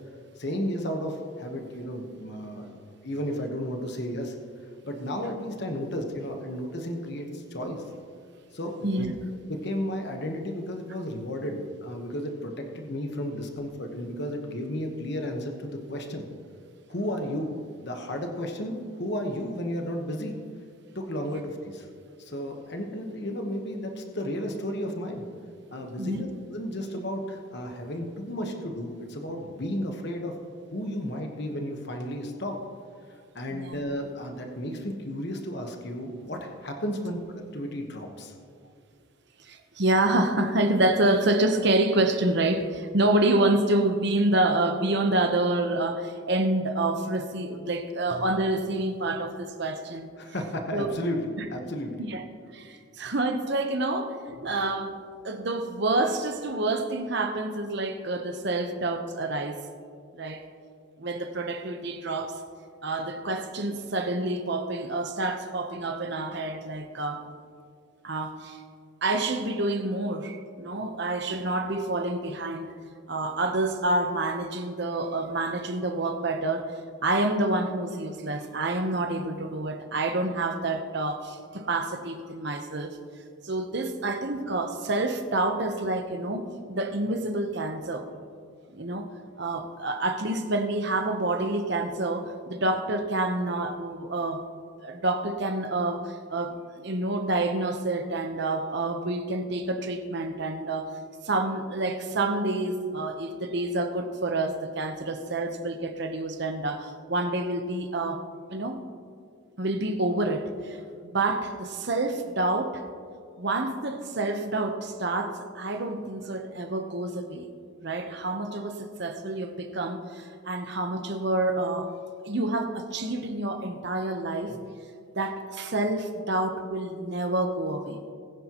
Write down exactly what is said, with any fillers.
saying yes out of habit, you know, uh, even if I don't want to say yes. But now at least I noticed, you know, and noticing creates choice. So this Yeah. became my identity because it was rewarded, uh, because it protected me from discomfort, and because it gave me a clear answer to the question, who are you? The harder question, who are you when you are not busy, took longer to face. So, and, and you know, maybe that's the real story of mine. Uh, busyness Yeah. isn't just about uh, having too much to do, it's about being afraid of who you might be when you finally stop. And uh, uh, that makes me curious to ask you, what happens when productivity drops? Yeah, that's a, such a scary question, right? Nobody wants to be in the uh, be on the other uh, end of receive like uh, on the receiving part of this question. So Absolutely, absolutely. yeah, so it's like you know, um, the worst to worst thing happens is like uh, the self doubts arise, right? When the productivity drops, uh, the questions suddenly popping uh, starts popping up in our head, like. Uh, uh, I should be doing more. No, I should not be falling behind. Uh, others are managing the uh, managing the work better. I am the one who's useless. I am not able to do it. I don't have that uh, capacity within myself. So this, I think, uh, self doubt is like you know the invisible cancer. You know, uh, at least when we have a bodily cancer, the doctor can uh, uh, doctor can uh, uh, you know diagnose it, and uh, uh, we can take a treatment, and uh, some like some days, uh, if the days are good for us, the cancerous cells will get reduced, and uh, one day will be uh, you know will be over it. But the self doubt, once that self doubt starts, I don't think so it ever goes away, right? How much ever successful you've become, and how much ever uh, you have achieved in your entire life, that self doubt will never go away.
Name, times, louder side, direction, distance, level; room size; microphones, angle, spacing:
voice 1, 0.4-4.3 4.8-7.8 8.5-9.1 9.5-16.3 16.9-17.5 17.8-20.4 20.9-21.9 22.2-25.2 25.7-30.3 30.7-32.6 33.3-38.3 50.2-52.0, equal, 50° left, 1.2 m, -33 dB
voice 2, 33.5-33.8 39.4-50.1 50.7-51.0 51.4-51.5 52.0-52.2 52.5-59.6 60.1-60.5 61.0-62.4 62.8-67.3 68.0-68.6 69.0-72.7 73.1-76.7 77.0-83.0 83.4-88.1 88.7-89.1 89.4-94.5 94.8-100.9 101.2-108.8 109.6-110.8 111.0-112.8 113.4-117.5 117.8-121.9 122.2-124.6 125.2-128.0, right 2 dB, 55° right, 0.9 m, -28 dB
20.5 x 9.8 x 3.0 m
head